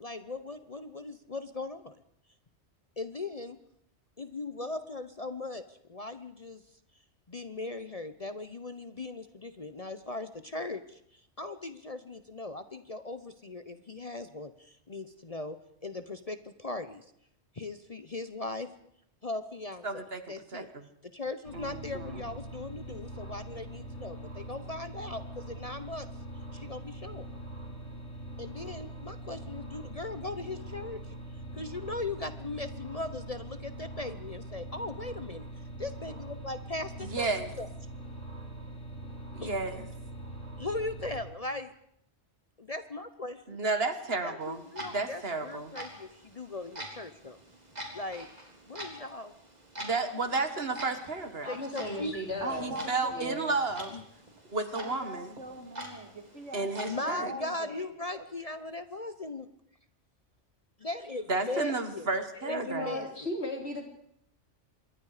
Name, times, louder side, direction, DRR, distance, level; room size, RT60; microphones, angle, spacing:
voice 1, 0.0-2.0 3.0-3.6 4.2-6.6 7.3-15.6 15.8-17.0 17.5-18.7 19.2-20.7 21.0-26.1 26.5-27.3 28.4-31.1 31.5-35.5 35.8-37.3 37.6-37.7 39.4-39.5 40.6-41.7 42.6-43.6 44.2-47.4 47.9-48.3 48.7-49.3 51.5-52.2 53.9-54.0 56.9-59.5 60.8-62.1 62.5-63.3, left 2 dB, 35° left, 11 dB, 0.9 m, -39 dB
voice 2, 19.8-20.2 20.5-20.6 21.5-22.2 37.0-37.5 39.3-39.9 43.5-44.6 44.9-45.8 49.8-51.5 52.6-53.9 54.5-55.4 56.5-57.3 61.3-62.9, right 3 dB, 55° right, 10 dB, 2.0 m, -32 dB
Agilent Tri-Scroll Vacuum Pump, 21.4-41.2, right 1 dB, 90° left, 6.5 m, -43 dB
Clock, 44.4-57.0, equal, 35° right, 3.9 m, -46 dB
voice 3, 51.4-52.8 53.1-53.5 62.4-63.8, left 1 dB, 60° left, 3 dB, 4.1 m, -36 dB
voice 4, 52.4-53.5 54.8-57.9, right 2 dB, 90° right, 6 dB, 3.1 m, -41 dB
26.0 x 22.0 x 5.0 m, 0.71 s
omnidirectional pair, 1.2 m